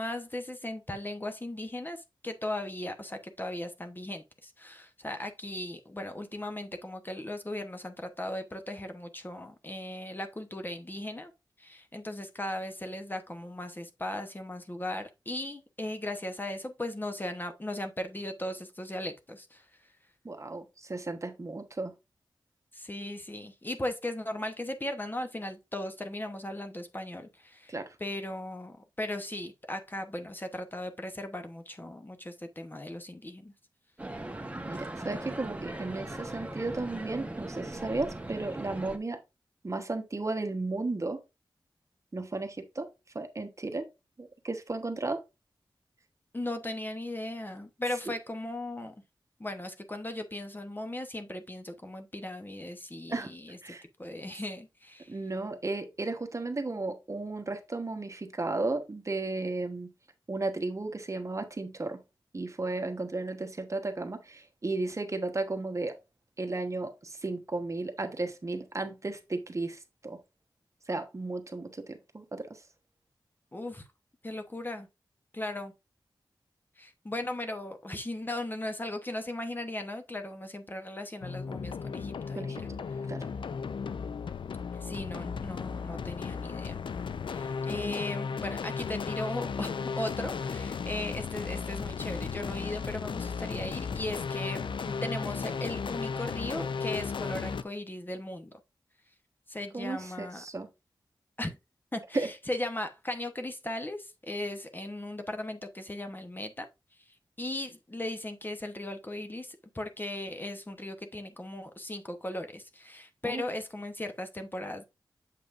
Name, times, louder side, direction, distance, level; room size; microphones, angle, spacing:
voice 1, 0.0-11.3 11.6-19.7 22.7-27.7 28.0-33.5 46.3-48.9 49.4-55.2 73.5-73.9 74.2-74.9 75.3-75.7 76.8-82.6 84.8-86.8 87.3-98.5 99.5-100.4 101.4-101.6 101.9-106.7 107.4-114.8, left 1 dB, 25° left, 1.0 m, -37 dB
voice 2, 20.2-21.9 27.7-27.9 34.6-39.2 39.6-41.2 42.1-42.9 43.1-43.8 44.2-45.2 53.1-53.3 53.6-53.8 55.1-59.9 60.3-62.0 62.3-65.9 66.4-70.2 70.9-72.5 82.3-82.8 83.1-83.2 99.7-100.7 102.1-102.3 113.2-113.4, right 2 dB, 35° right, 1.1 m, -34 dB
sound 1, 34.0-39.0, right 1 dB, 15° right, 1.1 m, -39 dB
sound 2, 81.2-97.6, left 5 dB, 80° left, 0.4 m, -35 dB
7.7 x 5.3 x 2.5 m
wide cardioid pair, 75°, 8 cm